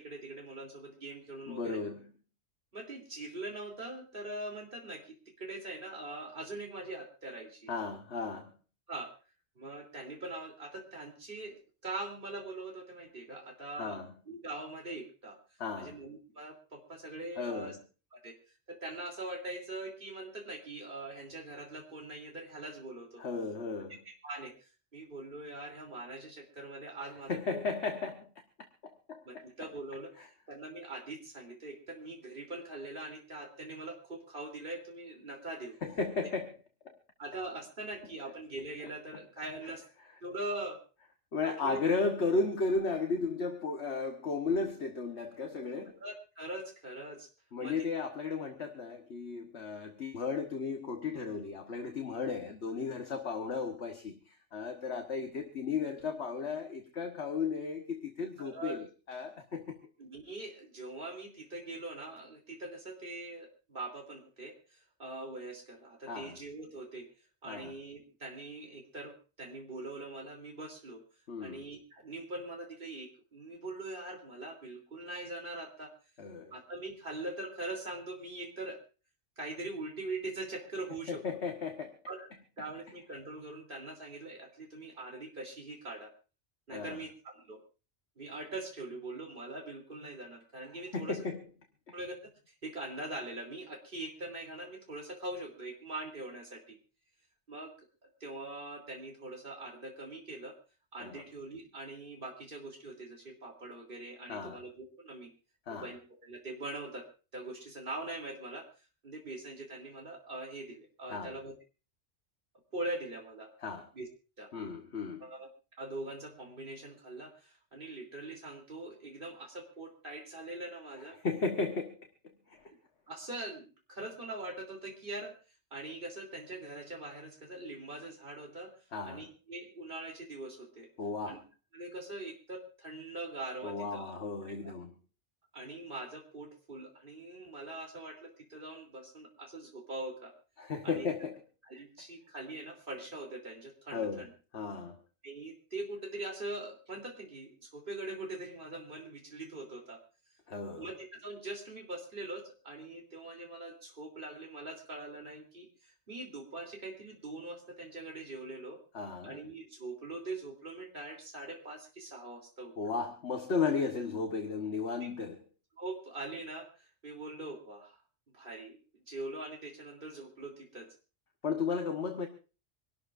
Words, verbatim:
इकडे-तिकडे मुलांसोबत गेम खेळून वगैरे. बरोबर. मग ते जिरलं नव्हतं तर अ, म्हणतात ना, की तिकडेच आहे ना अ, अजून एक माझी आत्या राहायची. हां, हां. हां. मग त्यांनी पण आव आता त्यांची का मला बोलवत होते माहिती आहे का? आता हां. मी गावामध्ये एकटा. माझे हां. मम्मी पप्पा सगळे अ, हो. सिटीमध्ये. तर त्यांना असं वाटायचं, की म्हणतात ना, की अ, ह्यांच्या घरातला कोण नाहीये तर ह्यालाच बोलवतो. हं, म्हणजे हं. ते मान आहे. मी बोललो, "यार, ह्या मानाच्या चक्करमध्ये आज माझं पोट" मग तिथं बोलावलं. त्यांना मी आधीच सांगितलं, एकतर मी घरी पण खाल्लेलं आणि त्या आत्याने मला खूप खाऊ दिलंय, तुम्ही नका देऊ. म्हणजे आता असतं ना, की आपण गेल्या-गेल्या तर काय नस तेवढं मग आठवणीत आग्रह करून, करून अगदी तुमच्या पो अ, कोंबलंच ते तोंडात का सगळं? खरंच, खरंच, खरंच. मग म्हणजे ते तिथं आपल्याकडे म्हणतात ना, की अ, ती म्हण तुम्ही खोटी ठरवली. आपल्याकडे ती म्हण आहे, "दोन्ही घरचा पाहुणा उपाशी." अ, तर आता इथे तिन्ही घरचा पाहुणा इतका खाऊ नये, की तिथेच झोपेल. खरंच. अ, मी जेव्हा मी तिथं गेलो ना, तिथं कसं ते बाबा पण होते अ, वयस्कर. आता ते हां, जेवत होते आणि हां. त्यांनी एकतर त्यांनी बोलवलं मला, मी बसलो आणि हं. त्यांनी पण मला दिलं एक. मी बोललो, "यार, मला बिलकुल नाही जाणार आता." हं. आता मी खाल्लं तर खरंच सांगतो, मी एकतर काहीतरी उलटी-बिलटीचा चक्कर होऊ शकतो. पण त्यावेळेस मी कंट्रोल करून त्यांना सांगितलं, "यातली तुम्ही अर्धी कशीही काढा, नाहीतर मी हां. चाललो." मी अटच ठेवली. बोललो, "मला बिलकुल नाही जाणार." कारण की मी थोडंसं कसं एक अंदाज आलेला. मी अख्खी एक तर नाही खाणार, मी थोडंसं खाऊ शकतो, एक मान ठेवण्यासाठी. मग तेव्हा त्यांनी थोडंसं अर्धं कमी केलं, अर्धी हां. ठेवली आणि बाकीच्या गोष्टी होत्या जसे पापड वगैरे आणि हां, तुम्हाला बोललो ना मी, ते हां. बैलपोळ्याला ते बनवतात. त्या गोष्टीचं नाव नाही माहीत मला. पण ते बेसनचे त्यांनी मला अ, हे दिले अ, त्याला हां. बहुतेक पोळ्या दिल्या मला हां. बेसनच्या. हं, हं. अ, त्या दोघांचा कॉम्बिनेशन खाल्ला आणि लिटरली सांगतो एकदम असं पोट टाईट झालेलं ना माझं. असं खरंच मला वाटत होतं, की यार आणि कसं त्यांच्या घराच्या बाहेरच कसं लिंबाचं झाड होतं आणि हां. ते उन्हाळ्याचे दिवस होते आणि वाह! त्यामध्ये कसं एकतर थंड गारवा तिथं वाह! हो, एकदम. आणि माझं पोट फुल आणि मला असं वाटलं तिथं जाऊन बसून असं झोपावं का? आणि खालची खाली आहे ना फरशा होत्या त्यांच्या हो. थंड-थंड हां. आणि ते कुठेतरी असं म्हणतात ना, की झोपेकडे कुठेतरी माझं मन विचलित होत होता. मग हो. तिथे जाऊन जस्ट मी बसलेलोच आणि तेव्हा जे मला झोप लागली मलाच कळालं नाही, की मी दुपारचे काहीतरी दोन वाजता त्यांच्याकडे जेवलेलो हां. आणि झोपलो ते झोपलो मी डायरेक्ट साडे पाच की सहा वाजता उठलो. वाह! मस्त झाली असेल झोप एकदम निवांत. झोप आली ना, मी बोललो, "वाह! भारी." जेवलो आणि त्याच्यानंतर झोपलो तिथंच. पण तुम्हाला गंमत माहिती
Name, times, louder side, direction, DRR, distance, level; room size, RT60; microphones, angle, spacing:
voice 1, 0.0-1.8 2.7-7.7 8.9-9.1 9.6-14.0 14.3-15.4 15.8-17.8 18.1-18.4 18.7-23.2 24.0-27.6 29.2-30.1 30.5-35.8 37.2-39.8 40.2-40.8 41.4-41.8 46.0-47.3 47.6-47.9 58.4-58.8 60.0-67.1 67.4-71.0 71.4-75.9 76.5-78.8 79.4-81.2 82.1-82.3 82.6-86.1 86.7-87.6 88.2-91.2 91.9-96.8 97.5-97.7 98.2-100.6 100.9-105.3 105.7-108.7 109.0-111.6 112.7-113.5 113.9-114.1 114.4-114.5 115.2-115.5 115.8-121.2 123.1-125.3 125.7-128.8 129.1-130.9 131.3-131.4 131.7-134.1 134.4-134.7 135.5-140.3 140.8-141.1 141.7-144.3 145.2-150.0 150.8-158.8 159.2-162.9 165.8-168.0 168.3-168.8 169.1-170.9, right 2 dB, 45° right, 1 dB, 3.5 m, -42 dB
voice 2, 1.5-2.1 7.7-8.5 13.8-14.1 15.6-16.0 17.4-17.8 23.2-24.0 27.0-28.3 28.8-29.5 30.2-30.3 35.8-36.6 36.8-37.0 39.6-39.7 41.3-46.0 47.5-59.8 66.1-66.4 67.5-67.7 71.3-71.7 76.2-76.5 81.1-82.0 86.7-87.0 90.9-91.4 91.9-92.0 101.0-101.3 104.3-104.6 105.7-105.9 111.1-111.4 113.6-113.9 114.5-115.2 121.2-122.1 122.5-122.7 128.9-129.3 131.0-131.4 133.6-135.0 140.6-141.4 143.9-145.0 150.5-150.9 158.9-159.4 162.8-165.4 171.4-172.3, left 4 dB, 65° left, 4 dB, 1.6 m, -35 dB
26.0 x 13.0 x 2.6 m, 0.33 s
omnidirectional pair, 1.2 m